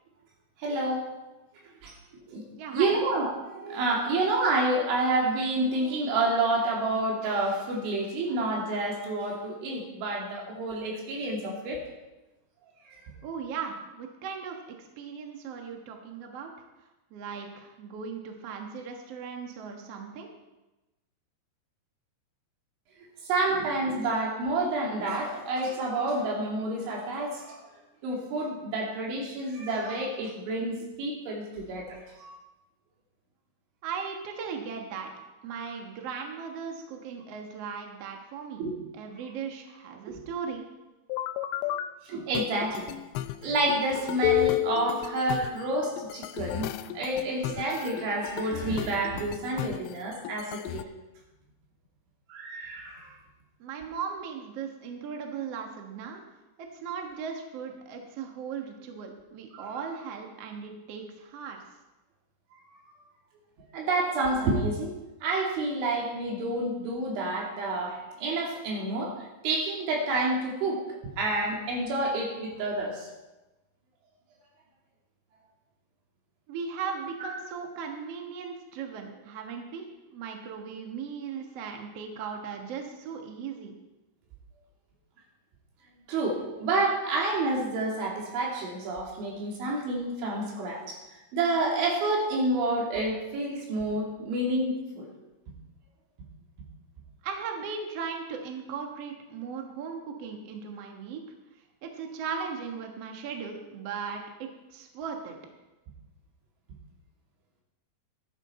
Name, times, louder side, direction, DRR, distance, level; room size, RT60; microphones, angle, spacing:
voice 1, 0.6-1.1 1.8-2.5 2.7-11.8 12.9-13.0 23.3-27.6 28.0-32.3 38.6-38.8 40.1-40.2 42.1-42.9 43.4-50.8 52.3-53.1 59.5-59.7 63.7-64.9 65.2-69.1 69.4-70.8 71.2-73.1 86.1-91.0 91.3-95.1, right 2 dB, 85° right, -2 dB, 5.1 m, -29 dB
voice 2, 2.6-3.0 13.2-16.5 17.1-20.3 33.8-35.1 35.4-38.6 38.9-40.6 53.6-56.2 56.6-61.6 76.5-83.7 97.2-101.2 101.8-105.4, right 6 dB, 65° right, 3 dB, 1.5 m, -37 dB
sound 1, 41.1-41.9 42.3-50.8, left 14 dB, 85° left, 2.8 m, -32 dB
13.5 x 11.5 x 4.4 m, 1.1 s
omnidirectional pair, 5.2 m